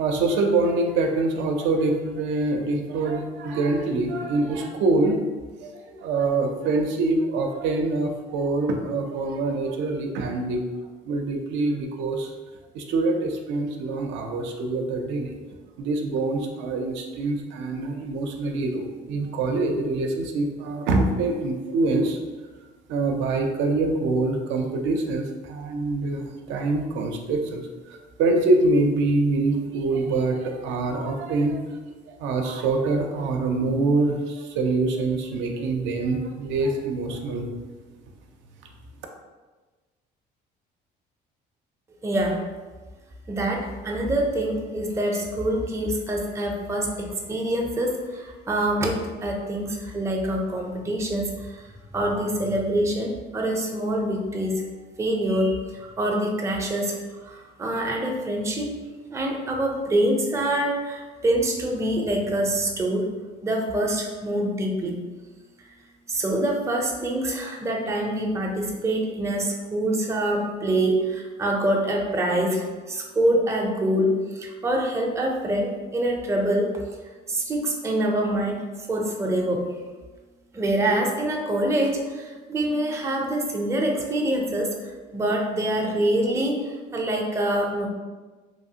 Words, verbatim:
Uh, social bonding patterns also differ, differ greatly. In school, uh, friendship often uh, form, uh, form naturally and deep, deeply because students spend long hours together daily. These bonds are instant and emotionally raw. In college, relationships are often influenced uh, by career goals, competitions, and uh, time constraints. Friendship may be meaningful but are often uh, shorter or more solutions, making them less emotional. Yeah. That another thing is that school gives us a first experiences uh, with uh, things like our competitions or the celebration or a small victories, failure or the crashes uh, and a friendship, and our brains are tends to be like a store the first more deeply. So the first things the time we participate in a school's uh, play, uh, got a prize, scored a goal, or help a friend in a trouble sticks in our mind for forever. Whereas in a college, we may have the similar experiences, but they are rarely uh, like uh,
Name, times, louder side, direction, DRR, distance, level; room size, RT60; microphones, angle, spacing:
voice 1, 0.0-5.2 5.6-10.6 11.0-12.3 12.7-15.4 15.8-22.2 22.9-31.6 32.1-37.5, right 3 dB, 75° right, 3 dB, 0.4 m, -25 dB
voice 2, 42.0-42.4 43.3-54.6 55.0-57.0 57.2-58.8 59.1-63.1 63.4-65.0 66.1-76.8 77.3-78.6 78.9-79.7 80.5-87.9, right 1 dB, 15° right, 0 dB, 0.4 m, -25 dB
3.0 x 2.4 x 2.7 m, 1.3 s
cardioid pair, 115°, 19 cm